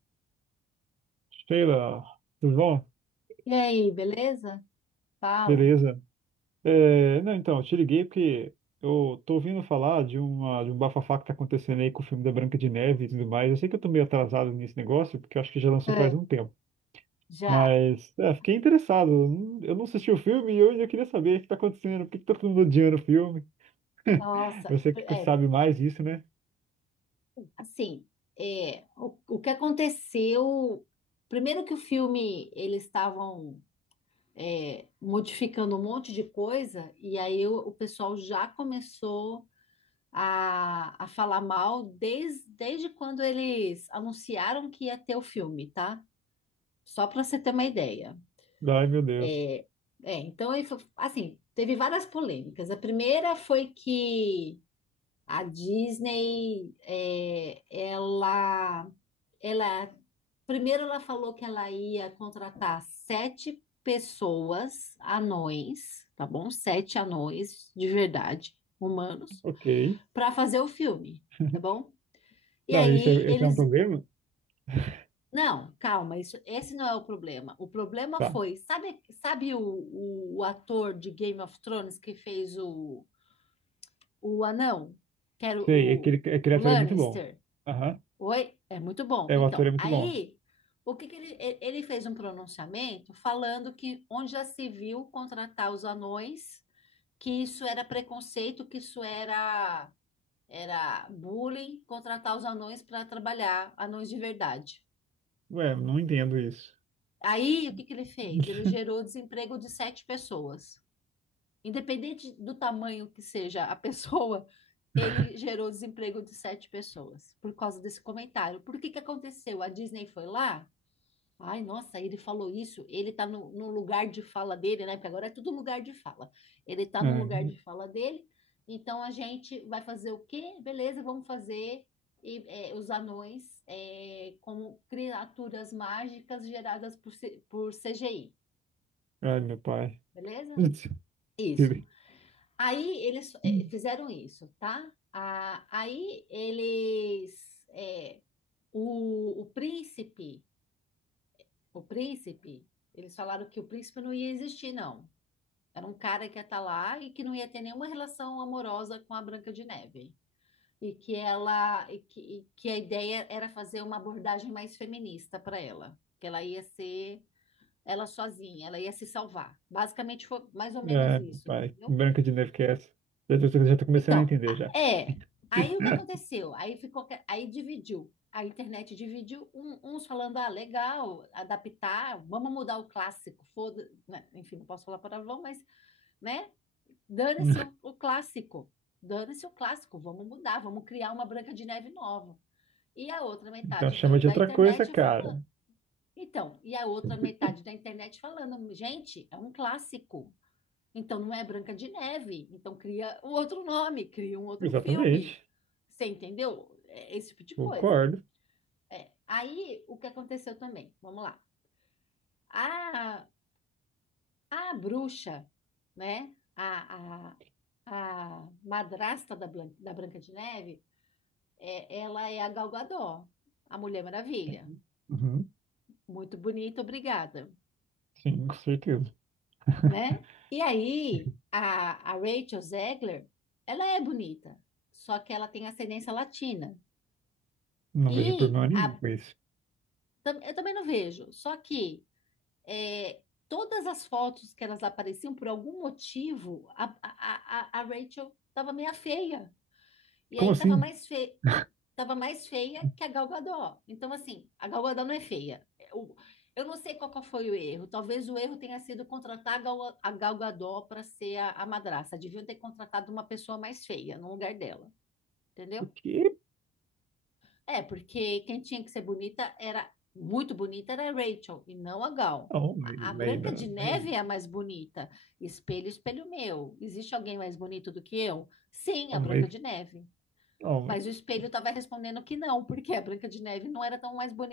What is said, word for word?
Sheila, tudo bom? E aí, beleza? Fala. Beleza. É, não, então, eu te liguei porque eu tô ouvindo falar de, uma, de um bafafá que tá acontecendo aí com o filme da Branca de Neve e tudo mais. Eu sei que eu tô meio atrasado nesse negócio, porque eu acho que já lançou faz É, um tempo. já. Mas, é, fiquei interessado. Eu não eu não assisti o filme e eu ainda queria saber o que tá acontecendo, por que que tá todo mundo odiando o filme. Nossa, Você que é, sabe mais disso, né? assim, é, o, o que aconteceu, primeiro que o filme, eles estavam é, modificando um monte de coisa, e aí o, o pessoal já começou a, a falar mal desde, desde quando eles anunciaram que ia ter o filme, tá? Só para você ter uma ideia. Ai, meu Deus. É, é, então, ele foi- assim, teve várias polêmicas. A primeira foi que a Disney, é, ela, ela, primeiro ela falou que ela ia contratar sete pessoas, anões, tá bom? Sete anões de verdade, humanos, Ok. para fazer o filme, tá bom? E Não, esse aí é, esse é um eles, problema? não, calma, isso, esse não é o problema. O problema Tá. foi, sabe, sabe o, o, o ator de Game of Thrones que fez o, o anão, que era Sei, o, aquele, aquele o ator é muito bom. Lannister? Aham. Oi? É muito bom. É, o ator é Então, muito bom. aí, o que que ele, ele ele fez um pronunciamento falando que onde já se viu contratar os anões, que isso era preconceito, que isso era, era bullying, contratar os anões para trabalhar, anões de verdade. Ué, não entendo isso. Aí, o que que ele fez? Ele gerou desemprego de sete pessoas. Independente do tamanho que seja a pessoa, ele gerou desemprego de sete pessoas por causa desse comentário. Por que que aconteceu? A Disney foi lá. Ai, nossa, ele falou isso. Ele está no, no lugar de fala dele, né? Porque agora é tudo lugar de fala. Ele está no lugar É, de fala dele. Então a gente vai fazer o quê? Beleza, vamos fazer e, é, os anões é, como criaturas mágicas geradas por, C- por C G I. ai, meu pai. Beleza? Isso. Ele- Aí eles eh, fizeram isso, tá? Ah, aí eles, eh, o, o príncipe, o príncipe, eles falaram que o príncipe não ia existir, não. Era um cara que ia estar lá e que não ia ter nenhuma relação amorosa com a Branca de Neve. E que ela, e que, e que a ideia era fazer uma abordagem mais feminista para ela, que ela ia ser ela sozinha, ela ia se salvar. Basicamente foi mais ou menos É, meu isso, pai. entendeu? Branca de Neve que é essa. Já tô, já tô começando a Então, entender já. é. Aí o que aconteceu? Aí ficou, que- aí dividiu. A internet dividiu, um- uns falando, ah, legal, adaptar, vamos mudar o clássico, foda, né? Enfim, não posso falar palavrão, mas, né? Dane-se o, o clássico, dane-se o clássico, vamos mudar, vamos criar uma Branca de Neve nova. E a outra Então metade chama da, de da outra coisa, internet cara. falando, então, e a outra metade da internet falando, gente, é um clássico. Então não é Branca de Neve. Então cria um outro nome, cria um outro filme. Exatamente. Você entendeu? É esse tipo de coisa. Concordo. É. Aí o que aconteceu também? Vamos lá. A, a bruxa, né? A, a, a madrasta da, Blan- da Branca de Neve, é, ela é a Gal Gadot, a Mulher Maravilha. Uhum. Muito bonita, obrigada. Sim, com certeza. Né? E aí, a, a Rachel Zegler, ela é bonita, só que ela tem ascendência latina. Não vejo E problema nenhum a- com isso. tam- eu também não vejo, só que é, todas as fotos que elas apareciam, por algum motivo, a, a, a, a Rachel estava meio feia. E Como aí estava assim? mais feia, tava mais feia que a Gal Gadot. Então, assim, a Gal Gadot não é feia. Eu, eu não sei qual que foi o erro. Talvez o erro tenha sido contratar a Gal, a Gal Gadot para ser a, a madrasta. Deviam ter contratado uma pessoa mais feia no lugar dela. O Entendeu? quê? É, porque quem tinha que ser bonita era muito bonita era a Rachel e não a Gal. Não, mas, A, a mas, Branca de mas- Neve é a mais bonita. Espelho, espelho meu. Existe alguém mais bonito do que eu? Sim, a não, Branca mas- de Neve. não, Mas o espelho estava respondendo que não, porque a Branca de Neve não era tão mais bonita.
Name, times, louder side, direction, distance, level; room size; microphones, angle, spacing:
voice 1, 1.3-2.1 2.4-2.8 5.5-6.0 6.6-8.5 8.8-16.4 17.5-23.4 24.1-26.2 48.6-49.3 69.6-70.0 71.4-71.6 72.7-74.0 74.7-75.0 78.2-78.4 85.7-87.2 87.7-88.0 89.3-90.1 105.5-106.7 108.2-108.8 114.9-115.2 127.0-127.5 139.2-139.9 140.6-140.9 141.6-141.8 143.4-143.7 170.8-172.8 173.3-174.7 175.6-176.0 187.4-187.6 193.6-195.4 197.0-197.5 204.6-205.4 207.6-208.2 225.1-225.5 228.2-229.1 229.7-229.9 237.9-239.2 250.4-250.8 251.4-251.6 266.0-266.3 272.5-274.0 279.1-279.5 280.6-280.9, right 7 dB, 35° right, 0.3 m, -25 dB
voice 2, 3.5-4.6 5.2-5.7 15.9-16.2 17.3-17.7 24.2-25.3 27.4-28.0 28.4-30.8 31.3-33.6 34.4-39.4 40.1-46.0 46.9-48.2 49.2-49.6 50.0-54.6 55.3-59.0 59.4-60.0 60.5-62.8 63.1-63.6 63.9-68.5 68.8-69.9 70.2-71.2 71.5-71.8 72.7-73.7 75.3-79.0 79.2-83.0 84.2-85.0 85.4-86.1 86.5-87.3 88.2-90.3 90.9-96.4 97.2-99.9 100.5-104.8 107.2-110.8 111.6-114.5 115.0-117.2 117.4-120.7 121.4-126.3 126.7-128.2 128.7-131.8 132.2-133.4 133.7-138.3 140.2-140.6 141.4-141.6 142.6-147.3 147.7-148.2 148.7-150.4 151.7-152.6 153.0-155.1 155.8-160.1 160.8-165.9 166.2-167.2 167.9-171.3 171.8-171.9 174.1-175.2 175.5-178.1 178.3-185.6 186.2-186.5 187.1-188.6 189.0-192.4 193.0-194.8 195.2-195.3 196.2-200.3 200.9-205.3 206.0-207.9 208.9-211.4 212.5-213.2 214.5-215.4 216.0-217.4 217.9-220.8 221.6-223.3 223.7-224.7 226.1-227.6 229.9-230.2 230.5-233.3 233.7-234.6 235.0-236.8 238.1-239.0 240.3-242.0 242.7-243.2 243.5-249.5 250.3-251.3 252.0-264.9 265.6-265.9 267.7-272.5 273.0-278.5 278.8-280.1 280.9-284.5, left 5 dB, 30° left, 0.5 m, -34 dB
3.2 x 2.4 x 2.4 m
cardioid pair, 90°, 20 cm